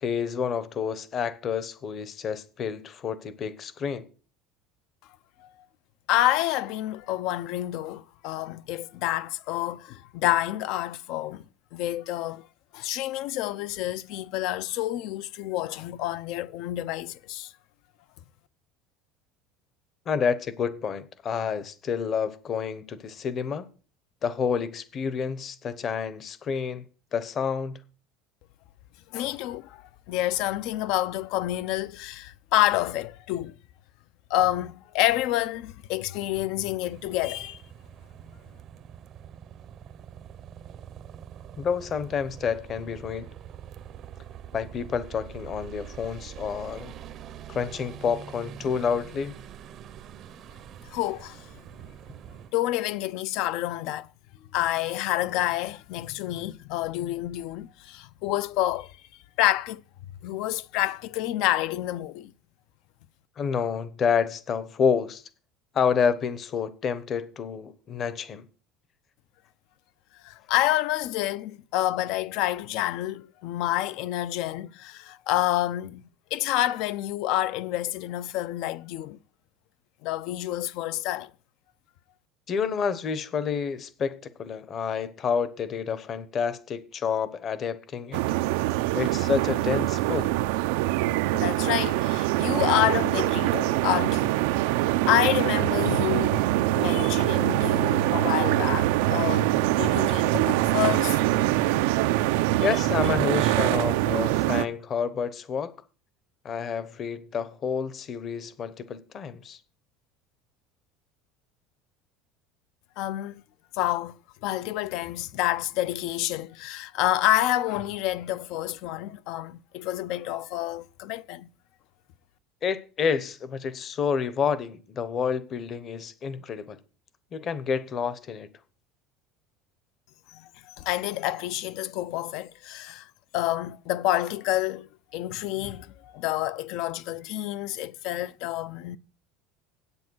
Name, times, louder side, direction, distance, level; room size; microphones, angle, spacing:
voice 1, 0.0-4.1 20.1-23.7 24.2-27.8 41.6-43.3 44.5-46.9 47.5-49.4 63.4-65.2 65.7-68.4 82.5-88.2 88.9-90.4 102.6-105.7 106.4-109.6 122.6-126.8 127.3-128.5, left 6 dB, 25° left, 0.9 m, -29 dB
voice 2, 6.1-11.4 11.7-12.5 12.7-17.5 29.1-33.5 34.3-37.6 50.8-51.4 52.5-54.1 54.5-58.9 59.4-59.8 60.2-62.3 70.2-76.0 76.3-79.2 80.0-81.3 91.3-94.4 94.8-96.4 96.7-101.3 102.6-102.7 113.0-113.4 113.8-114.2 114.4-121.5 130.3-139.0, left 15 dB, 50° left, 0.6 m, -28 dB
sound 1, 36.8-52.5, right 9 dB, 30° right, 0.7 m, -44 dB
sound 2, 88.1-104.7, right 16 dB, 75° right, 0.6 m, -24 dB
9.8 x 8.5 x 6.3 m
cardioid pair, 180°, 0 cm